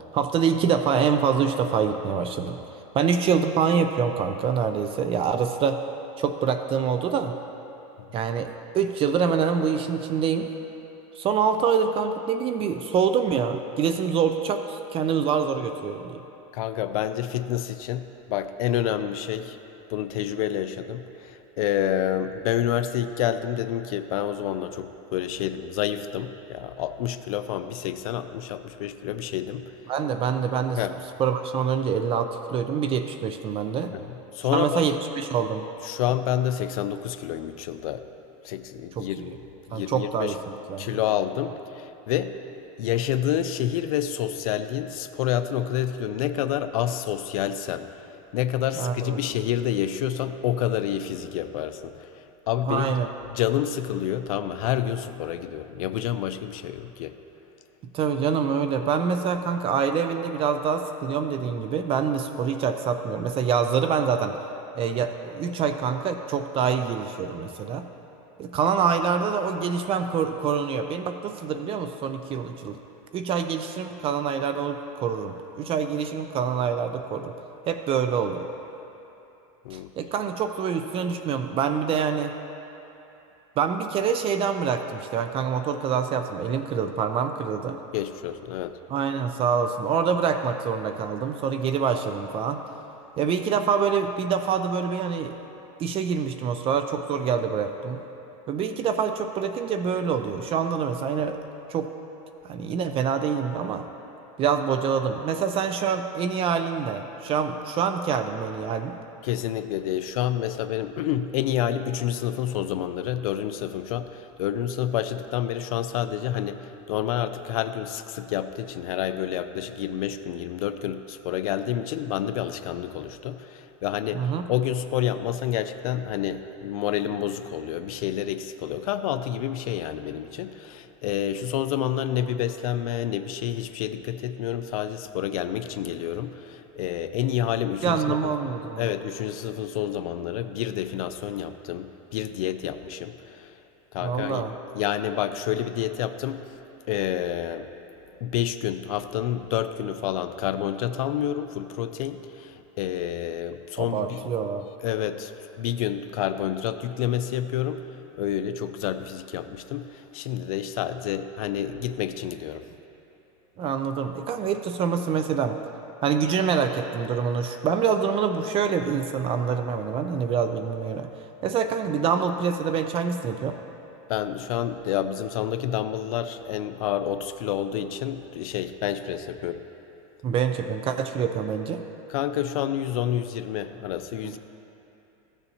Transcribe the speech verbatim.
Haftada iki defa, en fazla üç defa gitmeye başladım. Ben üç yıldır falan yapıyorum kanka neredeyse. Ya ara sıra çok bıraktığım oldu da. Yani üç yıldır hemen hemen bu işin içindeyim. Son altı aydır kanka ne bileyim bir soğudum ya. Gidesim zor, çok kendimi zar zor götürüyorum diye. Kanka bence fitness için bak en önemli şey, bunu tecrübeyle yaşadım. Ee, ben üniversiteye ilk geldim, dedim ki ben o zamanlar çok böyle şeydim, zayıftım. Ya altmış kilo falan, bir seksen altmış altmış beş kilo bir şeydim. Ben de ben de ben de He. spora başlamadan önce elli altı kiloydum. bir yetmiş beştim ben de. Sonra, Sonra mesela yetmiş beş oldum. Şu an ben de seksen dokuz kiloyum üç yılda. seksen, çok yirmi, yirmi, çok yirmi beş kilo aldım ve yaşadığın şehir ve sosyalliğin spor hayatını o kadar etkiliyor. Ne kadar az sosyalsen, ne kadar sıkıcı bir şehirde yaşıyorsan o kadar iyi fizik yaparsın. Abi benim Aynen. canım sıkılıyor, tamam mı? Her gün spora gidiyorum. Yapacağım başka bir şey yok ki. Tabii canım öyle. Ben mesela kanka aile evinde biraz daha sıkılıyorum dediğin gibi. Ben de sporu hiç aksatmıyorum. Mesela yazları ben zaten üç ay kanka çok daha iyi gelişiyorum mesela. Kalan aylarda da o gelişmem kor- korunuyor. Benim bak nasıldır biliyor musun son iki yıl, üç yıl? üç ay gelişirim, kalan aylarda onu korurum. üç ay gelişirim, kalan aylarda korurum. Hep böyle oluyor. E kanka çok da böyle üstüne düşmüyorum. Ben bir de yani ben bir kere şeyden bıraktım işte. Ben kanka motor kazası yaptım. Elim kırıldı, parmağım kırıldı. Geçmiş olsun, evet. Aynen, sağ olasın. Orada bırakmak zorunda kaldım. Sonra geri başladım falan. Ya bir iki defa böyle, bir defa da böyle bir hani işe girmiştim o sıralar. Çok zor geldi, bıraktım. Ve bir iki defa çok bırakınca böyle oluyor. Şu anda da mesela yine çok hani yine fena değilim ama biraz bocaladım. Mesela sen şu an en iyi halin ne? Şu an şu anki halin en iyi halin? Kesinlikle değil. Şu an mesela benim en iyi halim üçüncü sınıfın son zamanları. dördüncü sınıfım şu an. dördüncü sınıf başladıktan beri şu an sadece hani normal artık her gün sık sık yaptığı için, her ay böyle yaklaşık yirmi beş gün yirmi dört gün spora geldiğim için bende bir alışkanlık oluştu. Ve hani hı hı. o gün spor yapmasan gerçekten hani moralim bozuk oluyor. Bir şeyler eksik oluyor. Kahvaltı gibi bir şey yani benim için. Ee, şu son zamanlar ne bir beslenme ne bir şey, hiçbir şeye dikkat etmiyorum. Sadece spora gelmek için geliyorum. Ee, en iyi halim üçüncü sınıf. Evet, üçüncü sınıfın son zamanları bir definasyon yaptım. Bir diyet yapmışım. Kanka, yani bak şöyle bir diyet yaptım. Ee, beş gün, haftanın dört günü falan karbonhidrat almıyorum. Full protein. Ee, son bir, evet bir gün karbonhidrat yüklemesi yapıyorum. Öyle çok güzel bir fizik yapmıştım. Şimdi de işte sadece hani gitmek için gidiyorum. Anladım. E kanka hep de sorması mesela. Hani gücünü merak ettim, durumunu. Ben biraz durumunu bu şöyle bir insanı anlarım hemen hemen. Hani biraz bilmiyorum göre. Mesela kanka bir dumbbell press ya da bench hangisini yapıyor? Ben şu an ya bizim salondaki dumbbell'lar en ağır otuz kilo olduğu için şey bench press yapıyorum. Bench yapıyorum. Kaç kilo yapıyorum bence? Kanka şu an yüz on yüz yirmi arası. yüz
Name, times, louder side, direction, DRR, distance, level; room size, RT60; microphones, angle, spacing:
voice 1, 0.1-2.6 2.9-5.8 6.2-7.3 8.1-8.5 8.7-10.5 11.2-16.2 29.9-30.8 31.2-33.9 34.5-35.7 39.0-39.1 39.7-40.9 48.8-49.2 52.7-53.1 57.9-64.4 64.7-67.8 68.4-72.8 73.1-77.3 77.7-78.5 79.7-82.3 83.6-87.8 88.9-92.6 93.2-95.4 95.8-98.0 98.5-101.4 101.7-101.9 102.4-103.9 104.4-108.9 124.1-124.5 137.8-138.9 144.0-144.5 153.8-154.6 163.6-165.6 166.0-171.1 171.4-173.6 180.2-181.8 184.2-184.4, right 7 dB, 30° right, 8 dB, 0.4 m, -25 dB
voice 2, 16.5-19.6 19.9-29.7 30.8-30.9 33.9-34.0 34.3-34.9 35.8-38.0 38.4-39.4 39.7-40.3 40.8-42.4 42.8-47.9 48.3-53.0 53.3-57.2 79.6-79.9 87.9-88.8 109.2-138.3 138.8-143.6 143.9-144.5 144.7-146.4 146.9-147.7 148.2-154.2 154.8-155.3 155.6-157.9 158.1-162.6 174.1-179.6 182.1-184.4, left 11 dB, 85° left, 11 dB, 0.5 m, -28 dB
14.5 x 6.9 x 2.8 m, 2.9 s
supercardioid pair, 125°, 18 cm